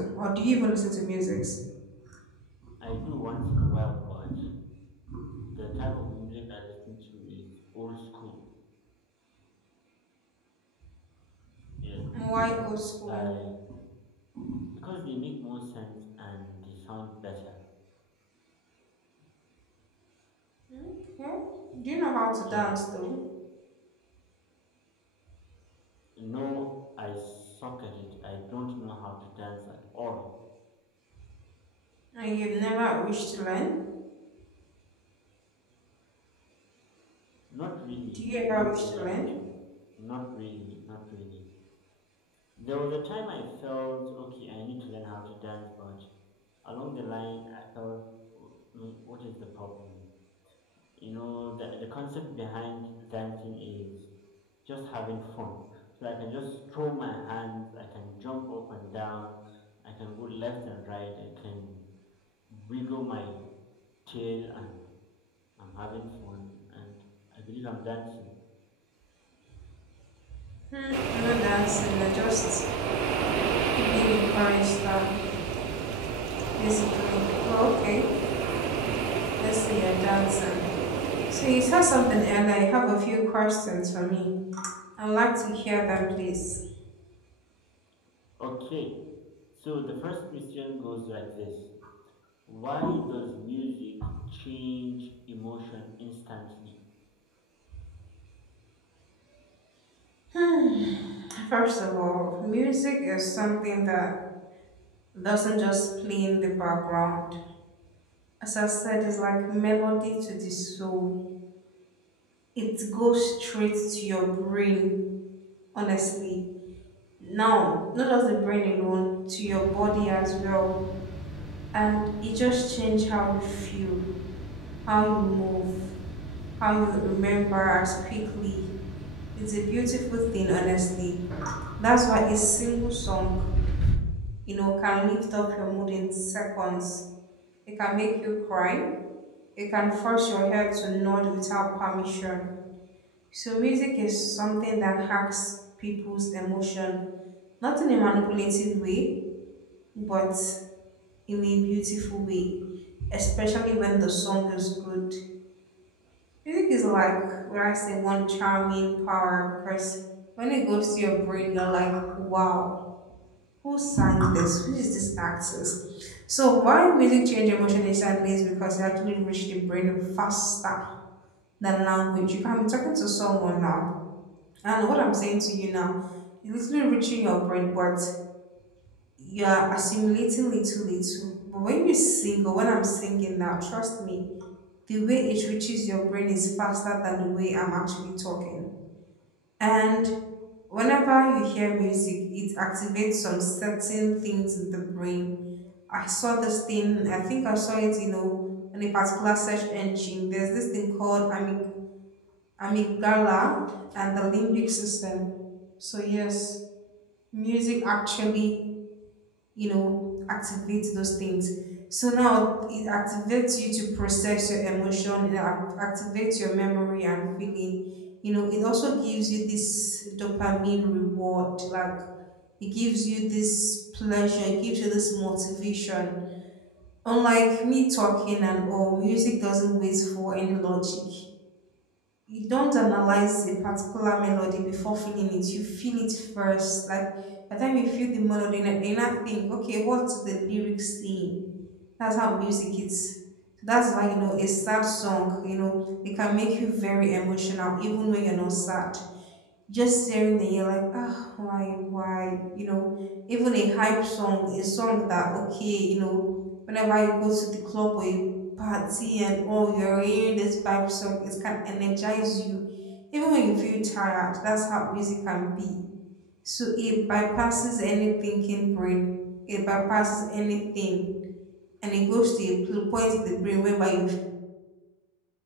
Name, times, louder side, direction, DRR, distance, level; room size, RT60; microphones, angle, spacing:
voice 1, 0.0-1.6 3.3-3.7 5.1-5.8 11.9-13.3 14.3-14.6 20.7-20.9 21.2-21.4 21.7-23.2 32.1-33.7 38.2-39.3 70.7-72.6 73.8-75.2 76.6-78.1 79.4-80.7 81.3-84.3 85.0-86.6 100.3-104.1 105.1-107.2 108.4-111.1 112.6-114.9 115.7-116.4 117.2-120.7 121.7-124.0 124.9-125.7 126.6-128.6 129.4-133.3 134.5-137.0 137.8-138.8 139.6-142.4 143.3-145.5 145.8-147.0 147.6-149.1 149.9-150.5 151.3-152.5 153.1-155.2 156.4-159.9 160.4-162.6 163.6-170.9 171.6-173.9 174.6-175.9 176.4-178.1 179.2-184.2 184.9-188.6 189.6-190.1 190.7-195.3 195.9-198.3 198.7-201.6 202.6-203.6 203.9-205.2 205.8-206.6 207.3-208.6 209.6-209.9 210.4-211.5 211.9-217.7 218.2-221.9 222.6-226.1 227.0-231.2 232.3-237.0 237.3-241.3 242.0-243.1 243.6-245.7 246.2-248.9 249.2-249.3 249.7-252.8 253.3-256.2 256.7-258.2 258.6-262.6 262.9-265.8 266.4-269.0 269.5-271.0 271.8-274.1, right 2 dB, 30° right, -1 dB, 1.1 m, -26 dB
voice 2, 2.8-4.5 5.6-7.5 7.7-8.4 11.8-12.0 13.0-13.5 14.8-17.5 22.5-22.7 26.2-26.6 27.0-30.2 37.5-39.4 40.0-41.4 42.6-46.1 46.6-48.0 48.3-48.5 48.7-50.0 50.4-50.5 51.0-53.9 54.7-61.8 62.5-63.4 64.1-64.8 65.6-67.0 67.3-68.3 88.4-88.9 89.6-91.6 92.5-93.9 94.3-96.7, left 3 dB, 55° left, 2 dB, 0.6 m, -39 dB
sound 1, 70.9-82.3, right 6 dB, 60° right, 0.3 m, -29 dB
sound 2, 119.4-134.0, right 1 dB, 5° right, 0.5 m, -34 dB
3.1 x 2.8 x 3.2 m, 1.2 s
supercardioid pair, 115°, 0 cm